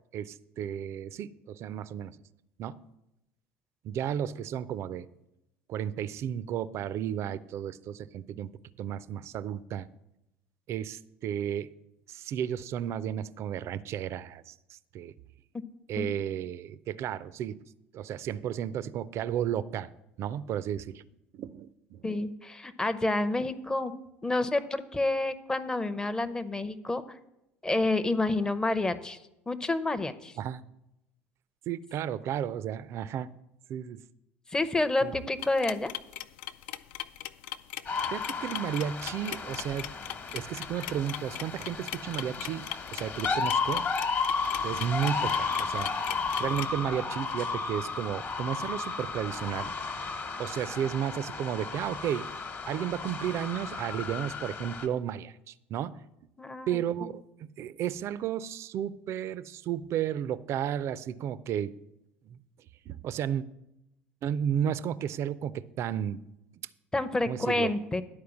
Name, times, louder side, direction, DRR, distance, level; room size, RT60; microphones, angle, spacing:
voice 1, 0.1-2.2 2.6-2.8 3.8-5.1 5.7-8.5 8.8-9.9 10.7-11.7 12.1-15.1 15.9-17.6 17.9-19.9 20.2-21.0 21.3-22.0 30.4-30.6 31.7-33.3 33.7-34.0 35.0-35.1 38.1-39.9 40.3-42.7 42.9-43.9 44.6-45.9 46.4-49.7 50.4-52.3 52.7-56.0 56.7-57.2 57.6-61.7 62.3-62.4 62.9-63.5 64.2-66.2 67.3-67.7, right 9 dB, 45° right, 18 dB, 0.4 m, -33 dB
voice 2, 22.0-23.9 24.2-27.2 27.6-29.2 29.5-30.4 34.5-35.9 56.4-56.7 57.0-57.1 66.9-68.0, left 2 dB, 10° left, 11 dB, 0.6 m, -29 dB
sound 1, 35.4-46.7, left 12 dB, 65° left, 0.3 m, -38 dB
sound 2, 37.9-54.9, left 4 dB, 35° left, 1.1 m, -34 dB
10.5 x 4.7 x 7.1 m, 0.89 s
figure-of-eight pair, 65°, 6 cm